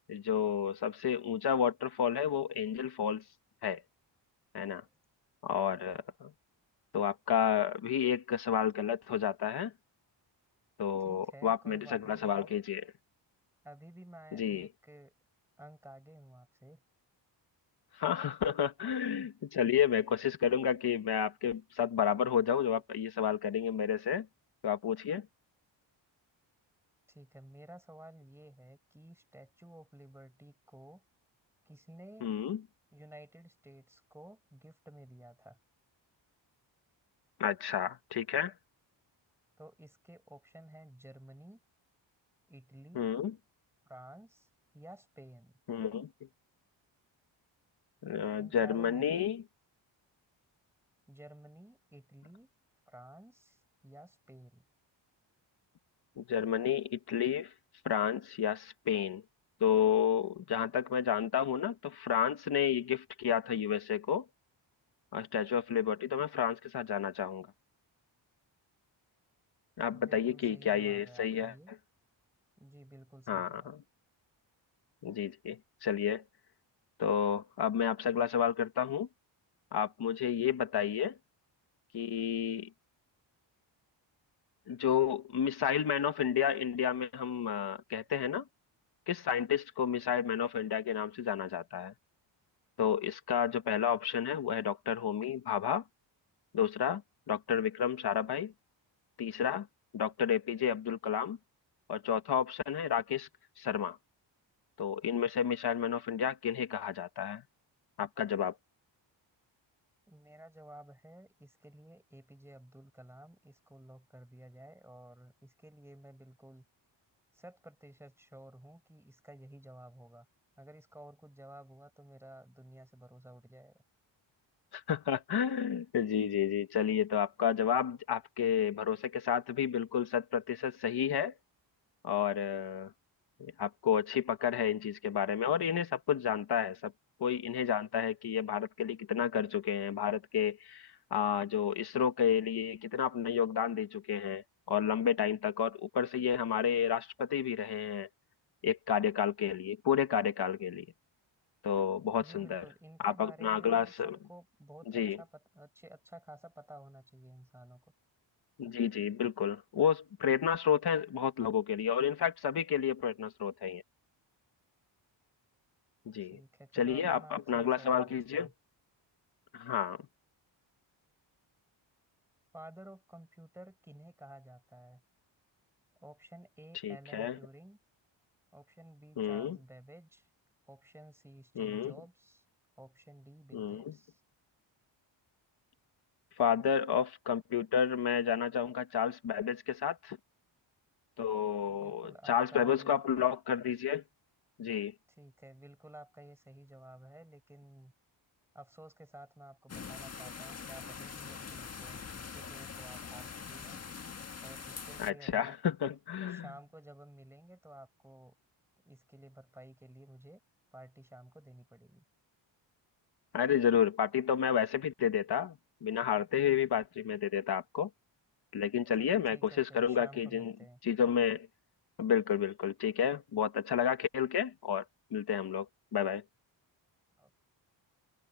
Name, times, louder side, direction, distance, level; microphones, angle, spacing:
voice 1, 0.1-3.2 3.6-3.8 4.5-4.8 5.4-6.3 6.9-9.7 10.8-12.8 14.3-14.7 17.9-24.3 24.6-25.2 32.2-32.6 37.4-38.5 42.9-43.3 45.7-46.1 48.0-49.4 56.2-57.5 57.8-59.2 59.6-64.2 65.1-67.5 69.8-71.5 73.3-73.8 75.0-76.2 77.0-79.1 79.7-81.2 81.9-82.7 84.7-88.4 89.1-91.9 92.8-95.8 96.5-97.0 97.3-98.5 99.2-99.7 99.9-101.4 101.9-103.3 103.6-104.0 104.8-107.4 108.0-108.5 124.7-131.3 132.0-132.9 133.4-136.9 137.2-148.1 148.6-150.9 151.6-152.6 153.0-154.2 154.9-155.2 158.6-163.8 166.1-166.4 166.7-168.5 169.5-170.0 176.8-177.4 179.2-179.6 181.5-181.9 183.5-183.9 186.4-190.2 191.2-194.0 194.6-194.9 205.0-206.5 213.3-215.5 215.8-217.9 218.5-220.5 220.8-221.5 222.0-224.8 225.1-225.6 225.9-226.2, left 9 dB, 55° left, 1.8 m, -31 dB
voice 2, 11.0-12.5 13.6-15.1 15.6-16.8 27.1-31.0 31.6-32.3 32.9-35.6 39.6-41.6 42.5-43.1 43.9-44.5 44.7-45.5 48.3-49.3 51.1-52.5 52.9-54.6 69.9-71.7 72.6-73.7 110.1-116.6 117.3-120.3 120.6-123.7 152.2-155.3 155.5-157.8 166.2-168.5 172.5-175.0 176.0-177.8 178.5-180.3 180.7-182.4 182.8-184.2 191.6-192.9 195.2-197.9 198.5-203.8 204.4-205.5 206.3-208.3 208.8-210.4 210.7-212.0 219.0-220.8 227.2-227.4, right 1 dB, 5° right, 6.8 m, -53 dB
sound 1, 199.7-205.1, left 6 dB, 35° left, 1.5 m, -44 dB
wide cardioid pair, 145°, 46 cm